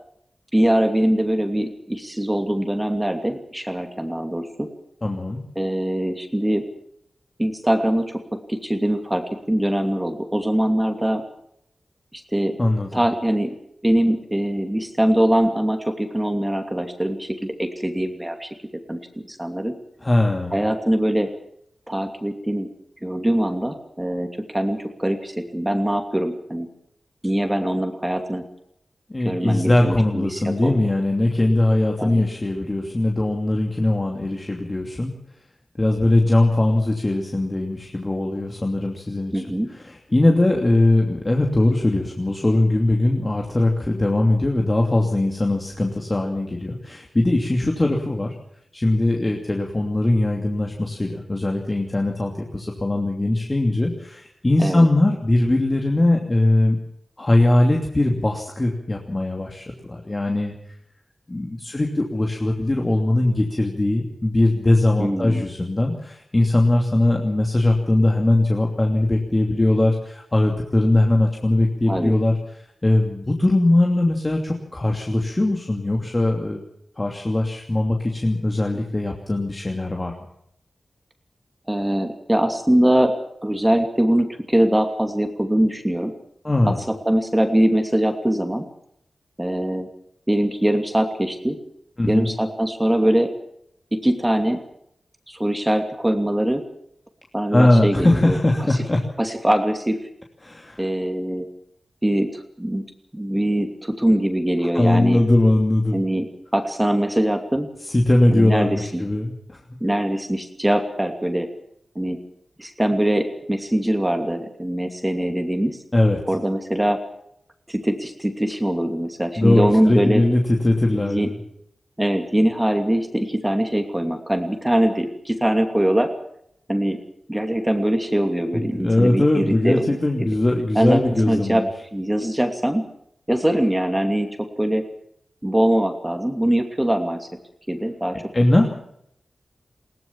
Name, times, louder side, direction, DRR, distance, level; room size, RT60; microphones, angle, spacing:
voice 1, 0.5-4.7 5.6-6.6 7.4-8.1 8.5-11.2 12.1-12.6 12.9-13.5 13.8-18.5 18.9-19.7 20.5-21.3 21.9-22.7 23.0-26.7 27.2-28.4 29.2-30.8 32.0-32.2 39.3-39.7 54.6-54.8 65.0-65.4 71.9-72.1 81.7-83.1 83.4-86.1 87.1-88.6 89.4-89.9 90.3-91.6 92.1-93.3 94.0-94.6 95.3-96.6 97.3-98.4 99.2-100.0 100.8-101.5 102.0-102.8 103.1-105.2 105.9-106.3 106.5-107.7 108.3-109.0 109.8-111.5 111.9-112.2 112.6-115.8 116.3-117.0 117.7-120.2 120.9-121.3 122.0-126.1 126.7-127.0 127.3-129.8 130.2-130.3 130.7-131.0 131.3-131.6 131.9-132.8 133.3-134.8 135.4-137.3 137.7-138.2, right 1 dB, 15° right, 5 dB, 2.7 m, -22 dB
voice 2, 5.0-5.4 12.6-13.0 20.0-20.6 29.1-35.1 35.8-39.4 39.7-48.3 48.7-56.8 57.2-60.5 61.3-76.6 77.0-80.1 86.4-86.8 92.0-92.3 97.5-99.0 100.4-100.8 104.7-106.0 107.8-109.6 115.9-116.2 119.4-121.4 128.5-131.7 138.3-138.7, left 1 dB, 30° left, 1 dB, 2.8 m, -20 dB
21.0 x 17.5 x 7.3 m, 0.74 s
cardioid pair, 60°, 0 cm